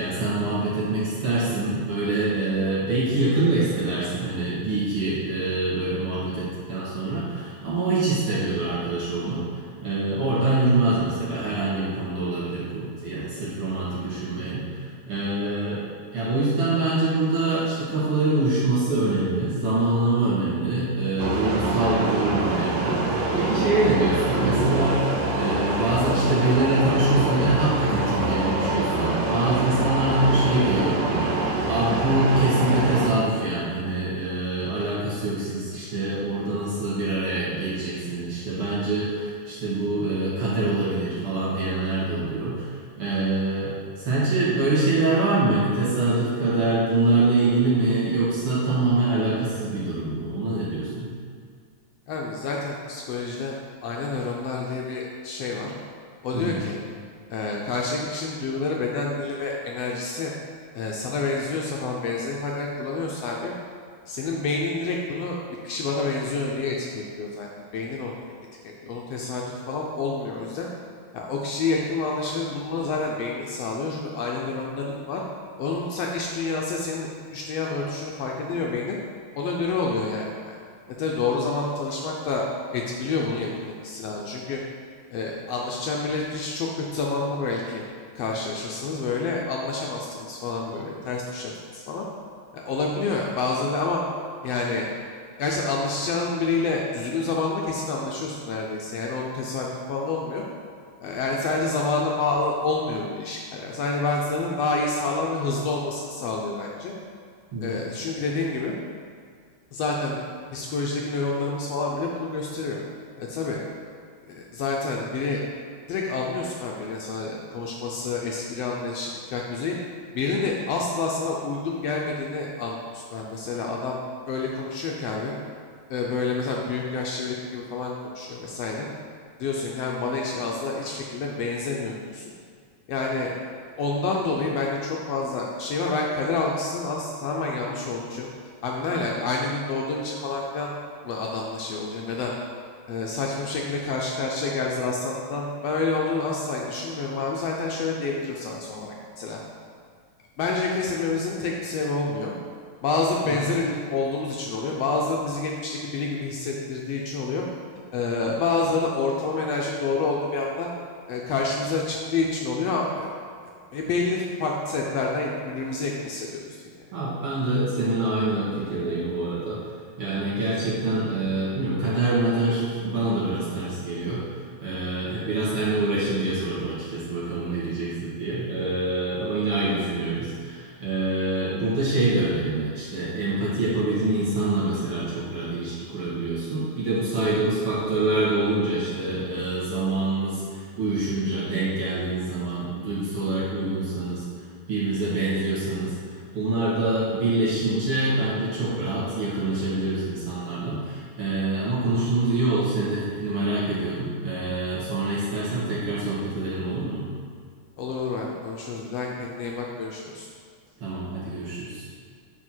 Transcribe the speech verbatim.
Yani sen muhabbet etmek istersin. Böyle, eee, belki yakın da hissedersin, hani, bir iki eee, böyle muhabbet ettikten sonra ama o hiç istemiyordur arkadaş olmanı. Eee, oradan yürümez mesela. Herhangi bir konuda olabilir bu. Yani sırf romantik düşünmeye. Eee, ya, o yüzden bence burada, işte, kafaların uyuşması önemli, zamanlama önemli, eee, duygusal durum önemli. Peki şeye ne diyorsun mesela? Eee, bazen, işte, birileriyle tanışıyorsun ve hakikaten çok iyi anlaşıyorsun. Bazı insanlardan da şey geliyor, "Abi, bu kesinlikle tesadüf yani. Hani, eee, alakası yok. Siz, işte, orada nasıl bir araya geleceksiniz? İşte, bence, işte, bu, eee, kader olabilir." falan diyenler de oluyor. Eee, sence böyle şeyler var mı? Hani, tesadüf, kader bunlarla ilgili mi yoksa tamamen alakasız bir durum mu? Ona ne diyorsun? Abi zaten psikolojide ayna nöronlar diye bir şey var. O Hı diyor hı. ki eee karşındaki kişinin duyguları, beden dili ve enerjisi eee, sana benziyorsa falan, benzer ifadeler kullanıyorsa abi, senin beynin direkt bunu bir kişi bana benziyor diye etiketliyor zaten. Beynin onu etiketliyor. Onun tesadüf falan olmuyor o yüzden. Ya, o kişiyi yakın ve anlaşılır bulmanı zaten beynin sağlıyor. Çünkü ayna nöronların var. Onun sanki iç dünyası senin iç dünyanın örtüşünü fark ediyor beynin. Ona göre oluyor yani. E tabii doğru zamanda tanışmak da etkiliyor bunu yapabilmesi lazım. Çünkü e, anlaşacağın bir kişi çok kötü zamanda belki karşılaşırsınız. Böyle anlaşamazsınız falan böyle. Ters düşersiniz falan. E, olabiliyor bazıları ama yani gerçekten anlaşacağın biriyle düzgün zamanda kesin anlaşıyorsun neredeyse. Yani onun tesadüf falan olmuyor. E, yani sadece zamana bağlı olmuyor bu ilişkiler. Yani sadece bazılarının daha iyi sağlam ve hızlı olmasını sağlıyor bence. Hı hı. E, çünkü dediğim gibi zaten psikolojideki nöronlarımız falan bile bunu gösteriyor. E tabi zaten biri direkt anlıyorsun abi birine sana konuşması, espri anlayışı, dikkat düzeyi. Birinin asla sana uygun gelmediğini anlıyorsun. Yani mesela adam öyle konuşuyor ki abi, e, böyle mesela büyük yaşlı biri gibi falan konuşuyor vesaire. Diyorsun ki yani bana hiç aslında hiç şekilde benzemiyor diyorsun. Yani ondan dolayı bence çok fazla şey var. Ben kader algısının aslında tamamen yanlış olduğunu. Abi ne alaka? Aynı gün doğduğum için falan filan mı adamla şey olacak ya da e, saçma bir şekilde karşı karşıya geldi rastlantıdan. Ben öyle olduğunu asla düşünmüyorum abi. Zaten şöyle diyebilirim sana son olarak mesela. Bence kesimlerimizin tek bir sebebi olmuyor. Bazı benzer olduğumuz için oluyor. Bazıları bizi geçmişteki biri gibi hissettirdiği için oluyor. Ee, bazıları ortalama enerji doğru olduğu bir anda e, karşımıza çıktığı için oluyor. E, belli farklı sebeplerden birbirimize yakın hissediyoruz. Ha, ben de seninle aynı fikirdeyim bu arada. Yani gerçekten eee, bilmiyorum, kader mader bana da biraz ters geliyor. Eee, biraz seninle uğraşayım diye sordum açıkçası, bakalım ne diyeceksin diye. Eee, ama yine aynı düşünüyoruz. Eee, burada şey de önemli, işte empati yapabildiğin insanla mesela çok rahat ilişki kurabiliyorsun. Bir de bu saydığımız faktörler de olunca işte eee, zamanınız uyuşunca, denk geldiğiniz zaman, duygusal olarak uygunsanız, birbirinize benziyorsanız, bunlar da birleşince bence çok rahat yakınlaşabiliyoruz insanlarla. Eee, ama konuştuğumuz iyi oldu. Senin de fikrini merak ediyorum. Eee, sonra istersen tekrar sohbet edelim, olur mu? Olur olur abi konuşuruz. Bir daha kendine iyi bak, görüşürüz. Tamam, hadi görüşürüz.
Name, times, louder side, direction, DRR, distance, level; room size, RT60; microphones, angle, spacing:
voice 1, 0.0-9.4 9.8-14.7 15.1-15.8 16.1-25.1 25.4-51.1 56.3-56.6 107.5-107.8 153.2-153.4 166.9-169.6 170.0-174.3 174.6-194.2 194.7-195.9 196.3-207.0 210.8-211.9, right 2 dB, 50° right, -9 dB, 2.7 m, -25 dB
sound 1, 21.2-33.1, right 2 dB, 80° right, 2.3 m, -25 dB
voice 2, 52.1-53.6 53.8-55.7 56.2-56.8 57.3-60.3 60.7-63.5 64.1-65.4 65.6-68.2 68.6-70.7 71.1-75.2 75.6-79.0 79.4-80.6 81.0-82.4 82.7-84.6 85.1-87.8 88.2-92.1 92.5-94.0 94.4-94.9 95.4-100.4 101.0-106.9 107.6-108.7 109.7-110.2 110.5-112.8 113.2-113.6 114.3-115.4 115.9-119.8 120.1-125.3 125.9-128.9 129.4-132.3 132.9-133.4 133.8-138.3 138.6-140.7 141.0-142.3 142.9-149.4 150.4-152.3 152.8-157.4 157.9-160.7 161.1-163.1 163.7-166.4 179.7-179.8 207.8-210.3, left 3 dB, 80° left, -1 dB, 1.4 m, -28 dB
9.3 x 4.7 x 4.4 m, 2.1 s
omnidirectional pair, 3.6 m